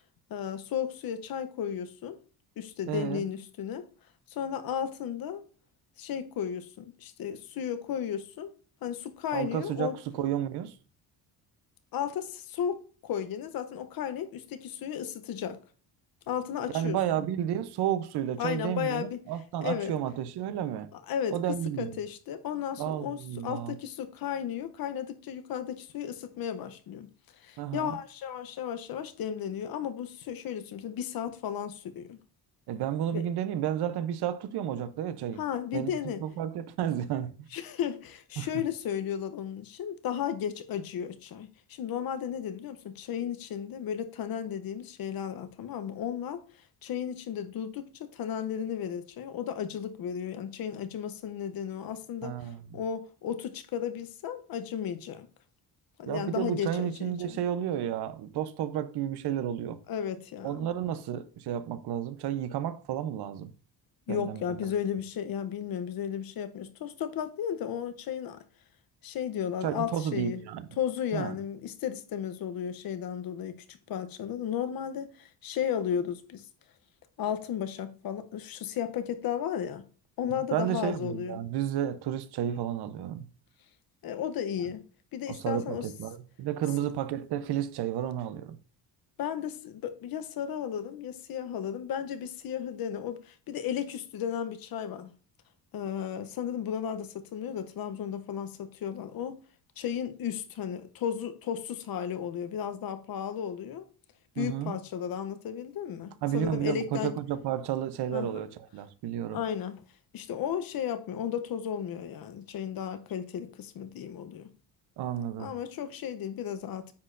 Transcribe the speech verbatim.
Ee, soğuk suya çay koyuyorsun. Üste, Hı. demliğin üstüne. Sonra altında şey koyuyorsun. İşte suyu koyuyorsun. Hani su Alta kaynıyor. sıcak O su koyuyor muyuz? alta soğuk koy gene. Zaten o kaynayıp üstteki suyu ısıtacak. Altını Yani bayağı açıyorsun. bildiğin soğuk suyla çayı Aynen bayağı demliyorum. bir, Alttan açıyorum evet. ateşi, öyle mi? Evet, O kısık demleniyor. ateşte. Ondan sonra o su- Allah. alttaki su kaynıyor. Kaynadıkça yukarıdaki suyu ısıtmaya başlıyor. Aha. Yavaş yavaş yavaş yavaş demleniyor. Ama bu sü- şöyle söyleyeyim sana, bir saat falan sürüyor. E ben bunu bir Ve gün deneyeyim. Ben zaten bir saat tutuyorum ocakta ya çayı. ha, bir Benim için dene. çok fark etmez yani. Şöyle söylüyorlar onun için. Daha geç acıyor çay. Şimdi normalde ne dedi biliyor musun? Çayın içinde böyle tanen dediğimiz şeyler var, tamam mı? Onlar çayın içinde durdukça tanenlerini verir çaya. O da acılık veriyor. Yani çayın acımasının nedeni o. Aslında Ha. o otu çıkarabilsen acımayacak. Ya Yani bir de daha bu geç çayın içinde acıyacak. şey oluyor ya. Toz toprak gibi bir şeyler oluyor. Evet ya. Onları nasıl şey yapmak lazım? Çayı yıkamak falan mı lazım? Yok ya, biz Demlenmeden. öyle bir şey, ya bilmiyorum, biz öyle bir şey yapmıyoruz. Toz toprak değil de o çayın şey diyorlar, Çayın alt tozu diyeyim şeyi yani. tozu, Ha. yani ister istemez oluyor şeyden dolayı, küçük parçaları. Normalde şey alıyoruz biz, altın başak falan, şu siyah paketler var ya, onlarda Ben de daha şey az alıyorum oluyor. yani. Rize turist çayı falan alıyorum. E, o da iyi. Bir de O sarı istersen o paket var. s- Bir de s- kırmızı pakette Filiz çayı var, onu alıyorum. ben de s- b- ya sarı alırım ya siyah alırım. Bence bir siyahı dene. O, bir de eleküstü denen bir çay var. Ee, sanırım buralarda satılmıyor da Trabzon'da falan satıyorlar. O çayın üst, hani tozu tozsuz hali oluyor. Biraz daha pahalı oluyor. Hı Büyük hı. parçaları, anlatabildim mi? Ha, biliyorum Sanırım biliyorum. Koca elekten, koca parçalı şeyler ha, oluyor çaylar. Biliyorum. aynen. İşte o şey yapmıyor. Onda toz olmuyor yani. Çayın daha kaliteli kısmı diyeyim oluyor. Ama Anladım. çok şey değil. Biraz artık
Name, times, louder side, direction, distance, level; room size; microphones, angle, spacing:
voice 1, 0.3-2.2 2.6-3.9 4.3-5.4 6.0-8.5 8.8-10.0 11.9-15.6 16.3-17.3 18.4-19.2 19.6-19.9 20.9-21.4 21.8-27.1 27.4-32.2 33.1-33.2 35.4-36.2 37.5-41.5 41.8-46.4 46.8-52.4 52.7-55.3 56.0-57.4 59.9-60.7 64.1-68.4 69.0-70.4 70.8-76.4 77.2-79.8 80.2-81.4 84.0-84.8 85.1-85.9 89.2-95.1 95.7-99.4 99.8-103.9 104.4-107.2 108.1-108.3 109.3-109.8 110.1-114.5 115.4-116.9, left 9 dB, 60° left, 0.8 m, -34 dB
voice 2, 2.9-3.3 9.3-10.8 16.7-20.9 21.3-21.9 22.8-23.8 27.6-28.0 32.7-35.4 35.7-37.5 38.4-38.6 52.2-52.8 56.1-59.8 60.4-63.5 64.1-64.6 69.6-70.7 71.1-71.4 80.3-83.3 85.3-88.6 104.4-104.7 106.2-109.4 115.0-115.6, right 10 dB, 70° right, 0.8 m, -32 dB
9.6 x 6.4 x 2.6 m
cardioid pair, 135°, 40 cm